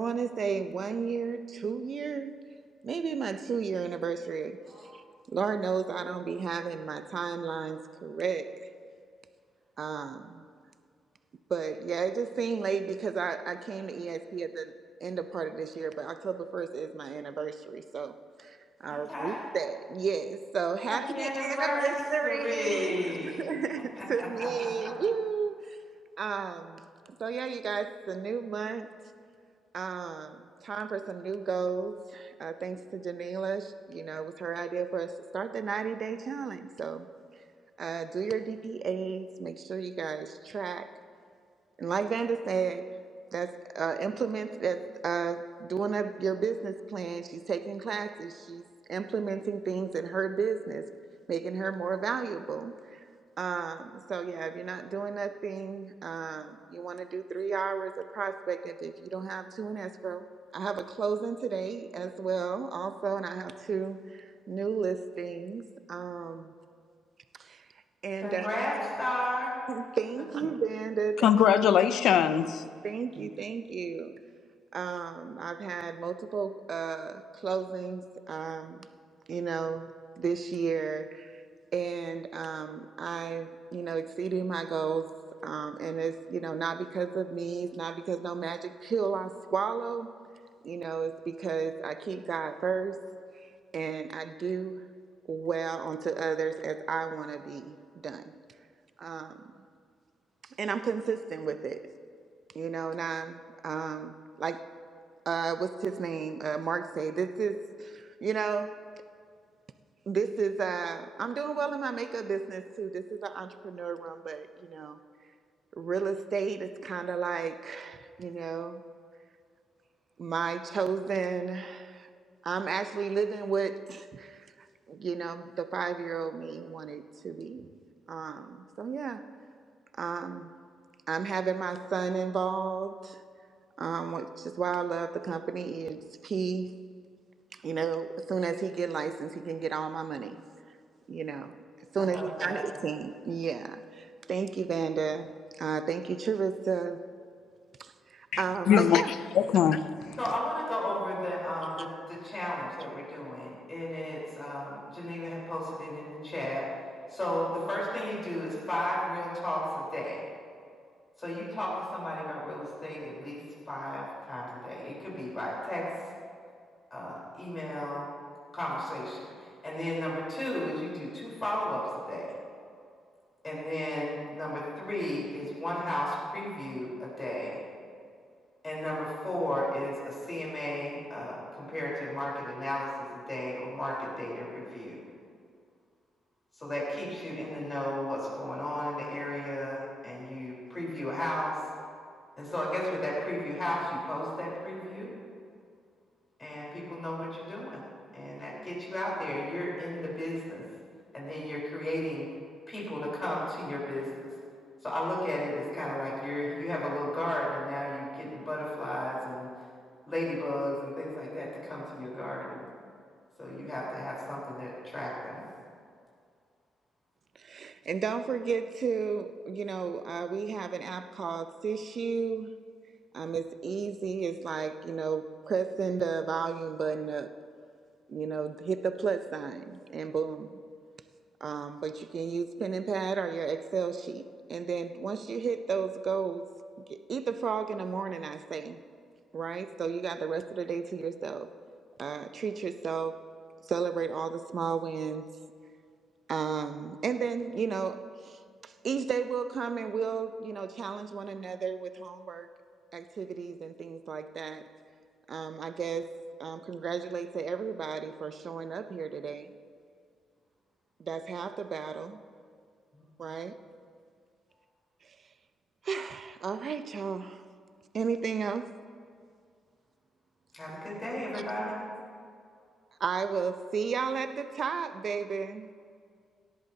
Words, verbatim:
I want to say one year, two years, maybe my two year anniversary. Lord knows I don't be having my timelines correct. Um, but yeah, it just seemed late because I, I came to E S P at the end of part of this year, but October first is my anniversary, so I'll read that. Yes, so happy anniversary to me. um, so yeah, you guys, it's a new month. Um, time for some new goals. Uh, thanks to Janela, you know, it was her idea for us to start the ninety day challenge. So uh, do your D P As, make sure you guys track. And like Vanda said, that's uh, implement that uh, doing a, your business plan. She's taking classes. She's implementing things in her business, making her more valuable. Um, so yeah, if you're not doing nothing, um, you want to do three hours of prospecting. If you don't have two in escrow, I have a closing today as well, also, and I have two new listings. Um, and Congrats, uh, thank you, Vanda. Congratulations. Thank you, thank you. Um, I've had multiple uh, closings, um, you know, this year. And um, I, you know, exceeded my goals, um, and it's, you know, not because of me, it's not because no magic pill I swallow, you know, it's because I keep God first, and I do well unto others as I want to be done, um, and I'm consistent with it, you know, and I'm, um, like, uh, what's his name, uh, Mark say, this is, you know, This is, uh, I'm doing well in my makeup business too. This is an entrepreneur room, but, you know, real estate is kind of like, you know, my chosen, I'm actually living what, you know, the five-year-old me wanted to be. Um, so, yeah, um, I'm having my son involved, um, which is why I love the company E S P. You know, as soon as he get licensed, he can get all my money. You know, as soon as he turns eighteen. Yeah. Thank you, Vanda. Uh, thank you, Charissa. Um, You're but yeah. welcome. So I want to go over the um the, the challenge that we're doing, and it's um Janela had posted it in the chat. So the first thing you do is five real talks a day. So you talk to somebody about real estate at least five times a day. It could be by text, uh, email, conversation. And then number two is you do two follow-ups a day. And then number three is one house preview a day. And number four is a C M A, uh, comparative market analysis a day, or market data review. So that keeps you in the know what's going on in the area, and you preview a house. And so I guess with that preview house, you post that preview, and people know what you're doing, and that gets you out there. You're in the business, and then you're creating people to come to your business. So I look at it as kind of like you're you have a little garden, and now you're getting butterflies and ladybugs and things like that to come to your garden. So you have to have something that attracts them. And don't forget to, you know, uh, we have an app called Sishu. Um, it's easy. It's like, you know, pressing the volume button up, you know, hit the plus sign, and boom. Um, but you can use pen and pad or your Excel sheet. And then once you hit those goals, eat the frog in the morning, I say, right? So you got the rest of the day to yourself. Uh, treat yourself, celebrate all the small wins. Um, and then, you know, each day we'll come and we'll, you know, challenge one another with homework activities and things like that. Um, I guess um, congratulate to everybody for showing up here today. That's half the battle, right? All right, y'all. Anything else? Have a good day, everybody. I will see y'all at the top, baby.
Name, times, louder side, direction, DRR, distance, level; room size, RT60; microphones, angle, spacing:
voice 1, 0.0-2.4 2.8-4.6 5.3-8.5 9.8-10.4 11.5-14.7 15.0-25.8 26.2-26.8 27.2-28.9 29.7-37.1 37.8-40.9 41.8-43.0 43.3-50.9 51.3-53.0 53.4-60.3 60.5-66.5 67.4-67.6 68.0-68.6 69.7-71.8 72.8-74.2 74.7-78.9 79.3-79.9 80.2-81.4 81.7-85.1 85.4-90.1 90.6-93.0 93.4-94.8 95.3-97.8 98.0-98.3 99.0-99.4 100.6-101.9 102.5-104.7 105.3-108.8 110.1-115.0 115.7-118.8 120.2-122.1 122.4-127.7 128.1-129.2 130.0-130.5 131.1-133.2 133.8-136.7 137.5-140.4 141.1-141.5 141.9-147.0 147.8-149.1 217.4-222.5 223.1-227.3 228.1-230.6 231.4-236.5 236.9-238.8 239.3-241.5 242.0-243.2 243.7-245.3 246.3-252.5 252.9-254.7 255.3-256.1 256.4-259.5 261.0-262.2 263.2-263.6 265.8-267.4 267.9-268.7 273.0-275.7, right 6 dB, 45° right, 10 dB, 0.5 m, -33 dB
voice 2, 18.9-19.4 20.9-21.9 22.2-23.4 24.0-24.9 68.2-69.5 141.9-142.6 150.2-156.7 157.1-160.2 161.2-165.8 166.9-168.1 168.5-172.3 173.4-177.6 178.6-185.0 186.6-191.6 192.4-195.1 196.4-197.8 198.1-200.6 201.1-202.3 202.7-204.3 204.8-209.5 210.1-212.6 213.4-215.4 262.9-263.0 270.5-271.8, left 1 dB, 20° left, -5 dB, 3.9 m, -34 dB
voice 3, 71.2-72.6 148.3-149.0 149.3-150.2, left 9 dB, 75° left, 13 dB, 0.5 m, -23 dB
18.0 x 13.5 x 2.8 m, 2.2 s
cardioid pair, 135°, 0 cm